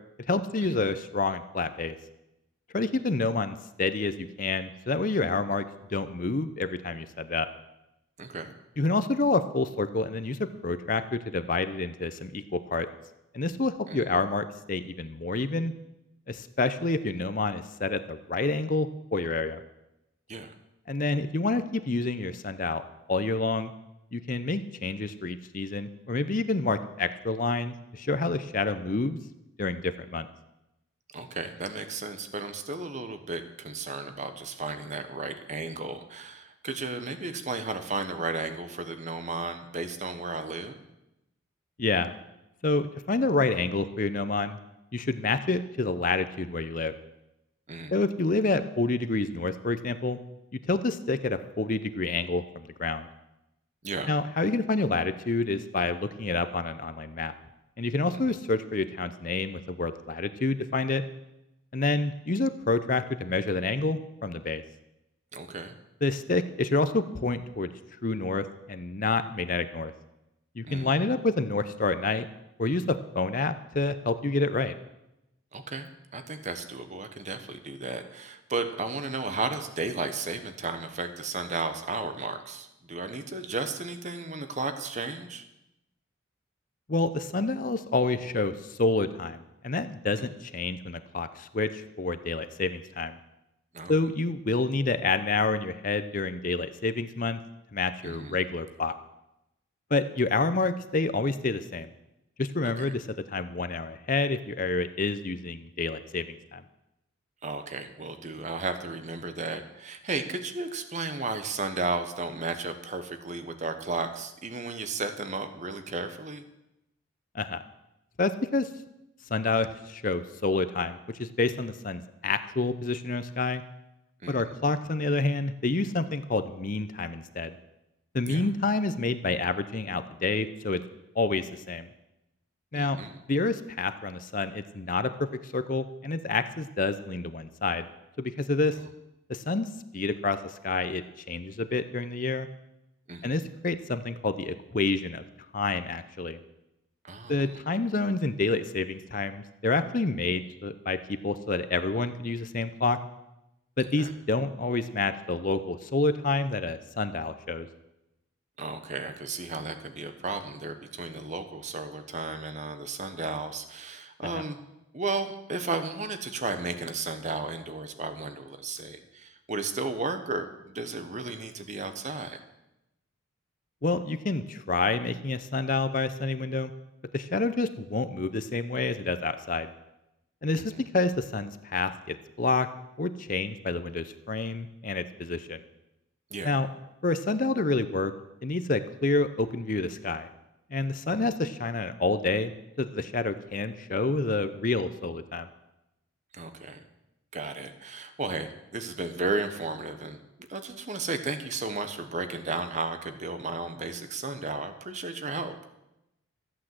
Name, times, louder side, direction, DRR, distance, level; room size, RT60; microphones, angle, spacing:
voice 1, 0.3-2.0 2.7-5.6 5.9-7.5 8.8-12.9 13.3-15.7 16.3-19.6 20.9-22.8 23.1-23.7 24.1-29.2 29.6-30.3 41.8-42.1 42.6-44.6 44.9-46.9 47.9-50.2 50.7-53.1 54.1-57.3 57.8-61.0 61.7-64.6 66.0-67.7 68.0-69.9 70.6-72.3 72.6-74.8 86.9-93.2 93.9-97.4 97.7-98.9 99.9-101.9 102.4-106.6 117.3-117.6 118.2-118.7 119.3-123.6 124.3-127.6 128.1-130.8 131.2-131.9 132.7-133.0 133.3-137.9 138.2-138.8 139.3-139.7 139.9-142.5 143.2-145.2 145.5-146.4 147.3-151.0 151.2-153.0 153.8-157.7 164.3-164.4 173.8-176.7 177.1-179.7 180.4-182.7 183.0-185.6 186.4-186.7 187.0-188.1 188.4-190.3 190.7-192.5 192.8-195.5, left 3 dB, 40° left, 12 dB, 0.6 m, -28 dB
voice 2, 8.2-8.5 13.9-14.1 20.3-20.5 31.1-40.8 47.7-47.9 53.8-54.1 58.3-58.4 65.3-65.7 70.7-71.0 75.5-85.4 93.7-93.9 98.0-98.4 102.6-102.8 107.4-116.4 124.2-124.5 128.3-128.5 132.7-133.2 143.1-143.4 147.0-147.4 154.0-154.1 158.6-164.6 164.9-172.4 180.7-180.8 186.3-186.5 191.1-191.3 196.3-196.8 197.3-200.2 200.5-205.6, right 3 dB, 35° right, 9 dB, 1.1 m, -34 dB
14.0 x 8.7 x 7.7 m, 0.90 s
head